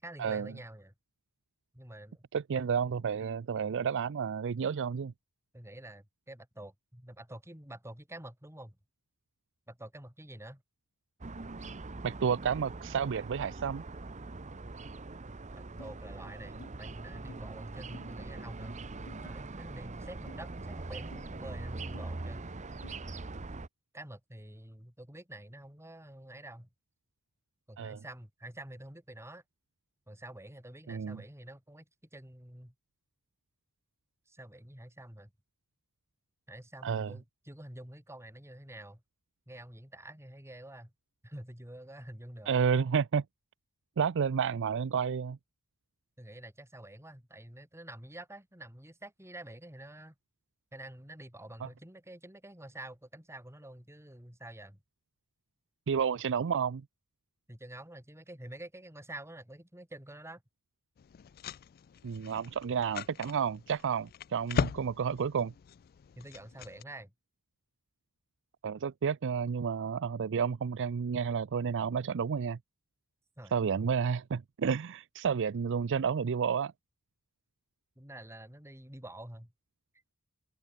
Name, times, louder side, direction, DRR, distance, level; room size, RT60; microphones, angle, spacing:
voice 1, 0.0-0.9 1.7-2.2 5.5-8.8 9.7-10.6 15.5-18.8 19.2-22.5 23.9-26.7 27.7-29.4 30.1-32.7 34.3-35.3 36.5-39.0 39.5-40.9 41.2-42.5 46.2-50.2 50.7-54.8 57.5-60.4 66.2-67.1 73.4-73.5 78.0-79.5, right 1 dB, 10° right, 5.2 m, -48 dB
voice 2, 2.3-5.1 12.0-13.8 27.8-28.0 30.9-31.2 36.8-37.1 42.5-43.2 44.0-45.4 51.6-51.7 55.9-56.8 62.0-65.5 68.6-72.6 73.5-76.7, right 6 dB, 60° right, 0.5 m, -31 dB
sound 1, 11.2-23.7, right 3 dB, 35° right, 0.9 m, -42 dB
sound 2, 15.8-16.0 16.6-16.7 17.3-17.4 17.9-18.1 19.1-19.3 20.3-20.4 21.1-21.3 21.9-22.1 22.8-23.0, left 1 dB, 65° left, 5.8 m, -51 dB
sound 3, 61.0-66.8, left 6 dB, 45° left, 0.3 m, -39 dB
open air
head